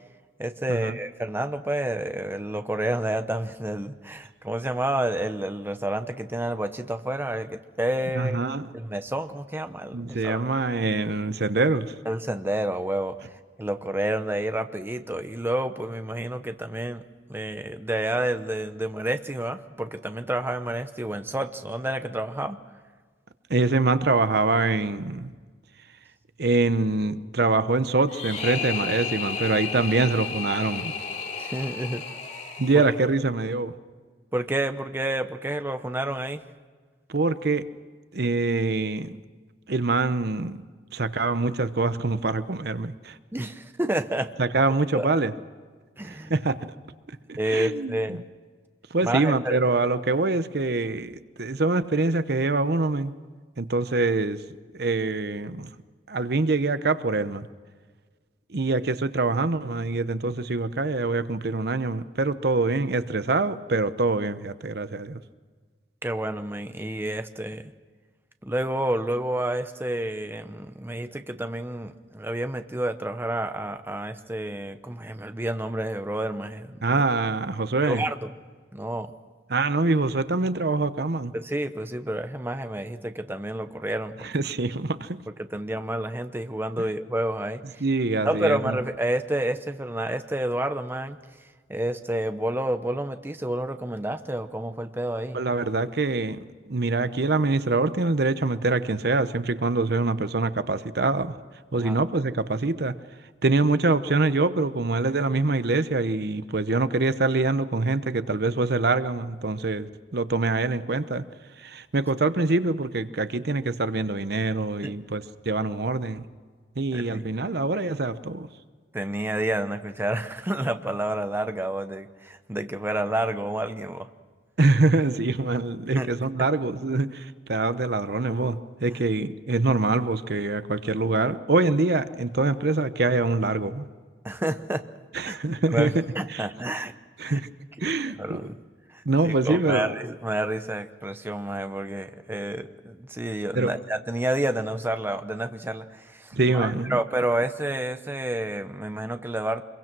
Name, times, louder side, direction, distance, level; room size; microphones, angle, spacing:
voice 1, 0.4-8.4 8.7-10.4 12.1-13.2 13.6-17.0 17.3-22.6 31.4-32.0 34.3-36.4 43.3-44.3 44.9-45.1 46.0-46.3 47.4-48.2 49.0-49.6 66.0-67.6 68.4-77.0 77.8-78.3 78.7-79.1 81.3-84.3 85.4-87.8 88.2-91.2 91.7-95.4 101.7-102.0 114.8-114.9 116.9-117.2 118.9-124.1 126.0-126.1 134.2-134.8 135.2-135.4 135.7-136.9 137.2-137.4 137.8-138.6 138.9-149.6, right 1 dB, 10° right, 0.8 m, -29 dB
voice 2, 8.1-8.7 9.9-11.9 23.5-25.3 26.4-30.9 32.6-33.7 37.1-37.7 38.1-39.2 39.7-40.6 40.9-43.2 44.4-45.3 46.0-46.7 47.3-48.2 48.9-53.1 53.6-54.4 54.7-55.7 56.1-57.5 58.5-65.2 76.8-78.0 79.5-81.3 84.2-85.2 86.8-86.9 87.8-88.8 95.3-101.3 101.7-103.0 103.4-111.3 111.6-116.2 116.8-118.5 124.6-133.9 135.1-136.0 136.3-136.5 137.2-137.5 137.8-138.4 139.1-139.9 143.5-143.7 146.3-147.0, right 3 dB, 60° right, 0.8 m, -24 dB
sound 1, 28.1-33.2, left 6 dB, 40° left, 2.7 m, -33 dB
25.5 x 22.5 x 6.1 m
head